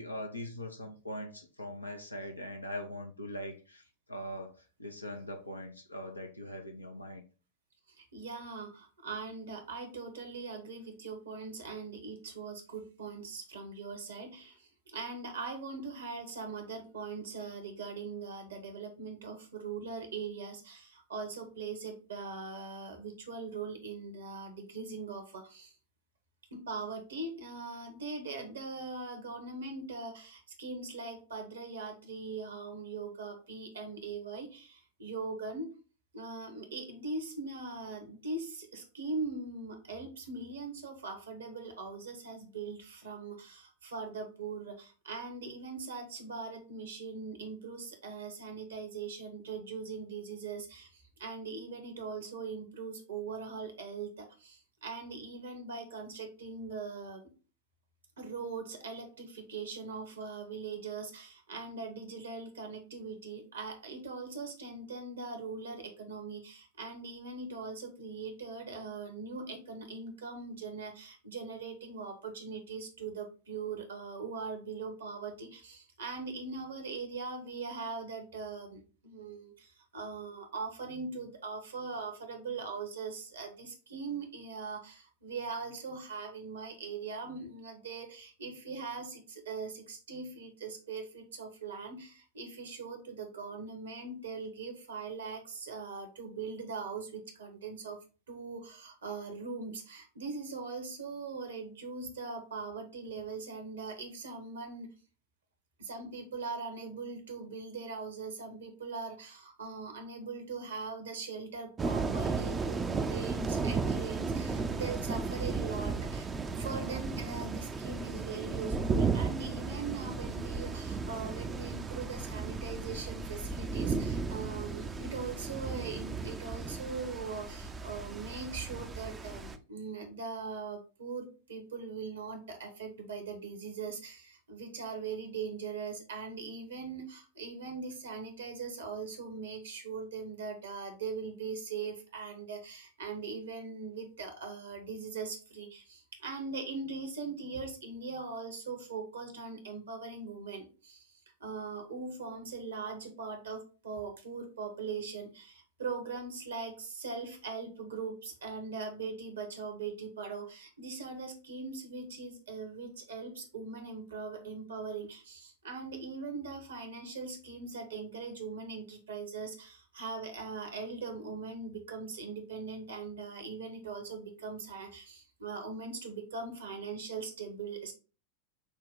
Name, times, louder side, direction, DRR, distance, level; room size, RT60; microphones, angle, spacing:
voice 1, 0.0-7.2, left 1 dB, 85° left, 5 dB, 0.6 m, -41 dB
voice 2, 7.9-25.7 26.5-35.8 36.1-57.3 58.2-98.0 98.3-104.9 105.8-177.9, right 4 dB, 70° right, 6 dB, 1.2 m, -41 dB
sound 1, 111.8-129.6, right 4 dB, 20° right, 0.5 m, -35 dB
5.9 x 2.2 x 3.7 m, 0.34 s
figure-of-eight pair, 90°, 0 cm